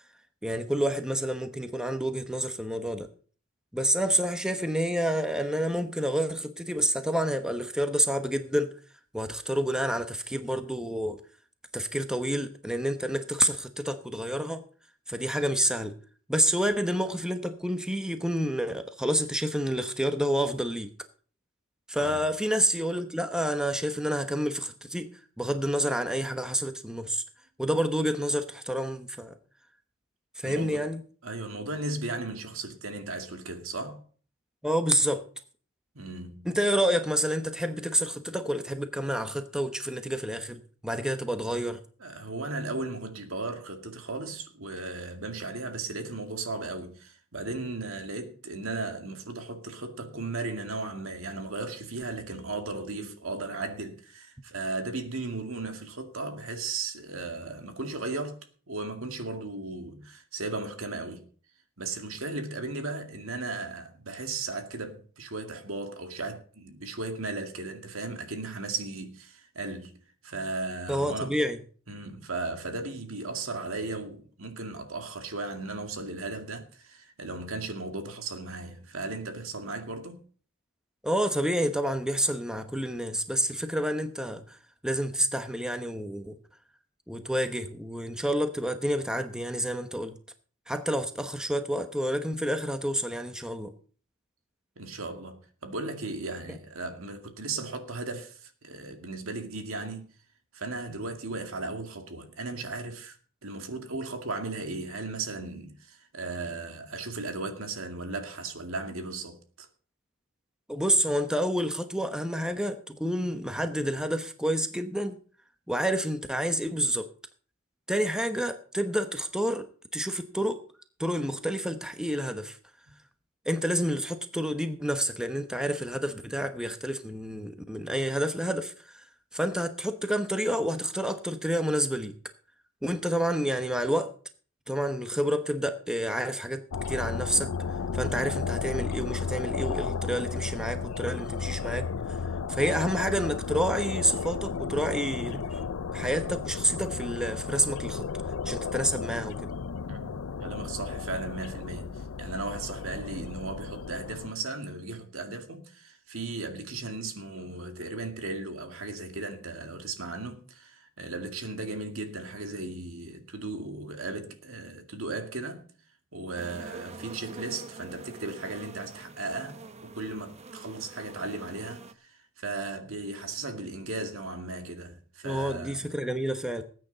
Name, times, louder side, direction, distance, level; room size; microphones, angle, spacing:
voice 1, 0.4-3.1 3.7-8.7 9.1-11.2 11.7-14.6 15.1-15.9 16.3-20.9 21.9-25.1 25.4-27.2 27.6-29.4 30.4-31.0 34.6-35.2 36.4-41.8 70.9-71.6 81.0-86.4 87.1-90.2 90.7-93.7 110.7-115.2 115.7-117.1 117.9-120.6 121.0-122.6 123.5-129.1 129.3-132.1 132.8-134.1 134.7-137.5 137.9-142.2 142.5-145.6 145.9-148.1 148.4-149.5 175.2-176.6, equal, 5° right, 1.1 m, -29 dB
voice 2, 30.4-30.8 31.2-34.0 36.0-36.5 42.0-58.4 58.7-61.2 61.8-70.0 70.2-71.4 71.9-80.2 94.8-100.1 100.5-103.2 103.4-109.7 149.9-165.7 166.1-175.8, right 3 dB, 75° right, 2.2 m, -36 dB
sound 1, 136.7-154.3, left 5 dB, 85° left, 0.5 m, -33 dB
sound 2, 166.4-171.9, right 3 dB, 30° right, 0.8 m, -45 dB
19.5 x 9.2 x 4.0 m
head